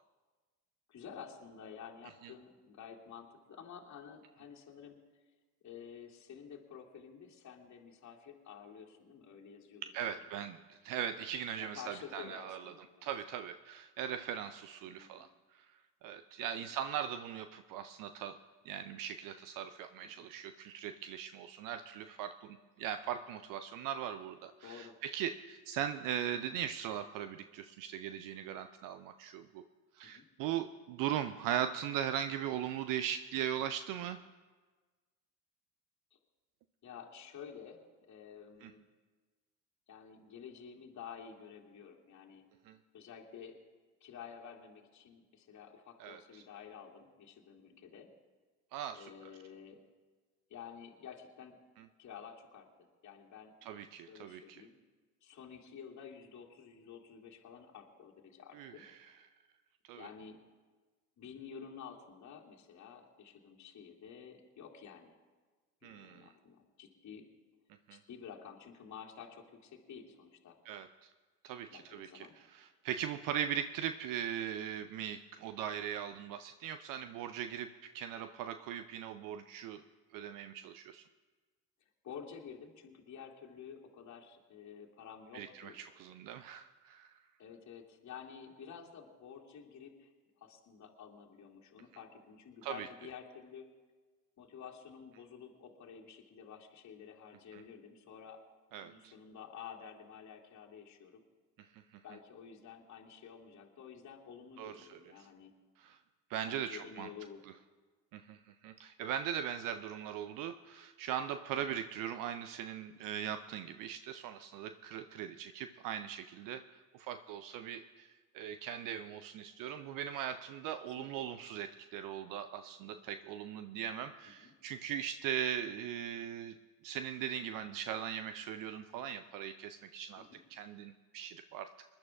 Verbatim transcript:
Güzel aslında, yani, Hı hı. yaptığın gayet mantıklı ama hani Hı hı. hani, sanırım, eee, senin de profilinde sen de misafir ağırlıyorsun, değil mi? Öyle yazıyordu Evet, galiba. ben evet, iki gün önce Ya, mesela bir karşılıklı tane oluyor aslında. ağırladım. Tabii, tabii. Ya, referans usulü falan. Hımm. Evet, ya, Hı hı. insanlar da bunu yapıp aslında ta yani, bir şekilde tasarruf Hı yapmaya hı. çalışıyor. Kültür etkileşimi olsun, her türlü farklı yani, farklı motivasyonlar var burada. Doğru. Peki, sen, eee, dedin ya, "Şu sıralar para biriktiriyorsun, işte, geleceğini garantine almak." şu, bu. Hı hı. Bu durum hayatında herhangi bir olumlu değişikliğe yol açtı mı? Ya, şöyle, Hı emm, yani, geleceğimi daha iyi görebiliyorum. Yani, hı. Hı. özellikle kiraya vermemek için mesela ufak da olsa bir Evet. daire aldım yaşadığım ülkede. A, süper. Eee, yani, gerçekten Hı. kiralar çok arttı. Yani, ben Tabii ki, şöyle tabii ki. söyleyeyim, son iki yılda yüzde otuz yüzde otuz beş falan arttı, o derece Üf, arttı. tabii. Yani, bin euronun altında mesela yaşadığım şehirde yok yani. bin euronun Hımm. altında. Ciddi Hı hı. ciddi bir rakam çünkü maaşlar çok yüksek değil sonuçta Evet. Tabii ki, baktığın tabii ki. zaman. Peki bu parayı biriktirip, eee, mi o daireyi aldın bahsettin yoksa, hani, borca girip kenara para koyup yine o borcu ödemeye mi çalışıyorsun? Borca girdim çünkü diğer türlü o kadar, eee, param Biriktirmek yoktu. çok uzun değil mi? Evet, evet. Yani biraz da borca girip aslında alınabiliyormuş. Onu fark ettim. Çünkü Tabii belki ki. diğer türlü motivasyonum bozulup o parayı bir şekilde başka şeylere Hı hı. harcayabilirdim. Sonra günün Evet. sonunda, "A!" derdim, "Hâlâ kirada yaşıyorum." Hı hı. Hı hı. Belki o yüzden aynı şey olmayacaktı. O yüzden olumlu Doğru görüyorum ya, söylüyorsun. hani, Bence de bence çok iyi olur. mantıklı. Hı hı, hı hı. Ya, bende de benzer durumlar oldu. Şu anda Hı para hı. biriktiriyorum aynı senin, eee, yaptığın gibi. İşte, sonrasında da kre kredi çekip aynı şekilde ufak da olsa bir, eee, kendi evim olsun istiyorum. Bu benim hayatımda Güzel. olumlu olumsuz etkileri oldu aslında. Tek olumlu diyemem. Hı hı. Çünkü, işte, eee, senin dediğin gibi, hani, dışarıdan yemek söylüyordun falan ya parayı kesmek için Hı hı. artık kendin pişirip artık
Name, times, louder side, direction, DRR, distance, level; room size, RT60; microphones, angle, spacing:
voice 1, 0.9-5.0 5.6-10.2 11.6-13.1 14.8-15.3 16.5-16.7 20.0-20.3 24.6-25.0 30.0-30.3 36.1-36.2 36.8-37.8 38.1-38.9 39.9-42.5 42.9-43.6 44.0-48.1 48.9-49.8 50.5-51.6 52.0-53.6 54.0-54.8 55.2-58.8 59.9-60.4 61.2-65.1 65.8-67.3 67.9-70.6 71.7-72.4 82.0-85.8 87.4-90.1 90.4-93.7 94.4-98.4 98.8-101.2 102.0-105.5 106.5-107.4 111.5-111.8 120.8-121.3 124.3-124.5 130.2-130.4, left 7 dB, 35° left, -1 dB, 2.5 m, -51 dB
voice 2, 9.8-12.7 13.0-15.3 15.5-18.4 18.6-29.6 29.9-34.2 38.6-38.7 42.7-42.8 46.0-46.4 48.7-49.1 53.6-54.6 58.5-59.1 59.9-60.1 65.8-66.3 67.9-68.0 70.7-71.1 71.4-77.7 77.9-79.8 80.1-81.0 85.3-87.1 92.6-92.9 97.5-97.6 98.7-99.1 101.6-101.8 104.6-105.0 105.8-106.0 106.3-107.1 108.1-116.6 116.9-126.5 126.8-130.3 130.5-131.7, right 10 dB, 40° right, 11 dB, 0.6 m, -40 dB
27.0 x 11.5 x 2.5 m, 1.4 s
figure-of-eight pair, 60°, 49 cm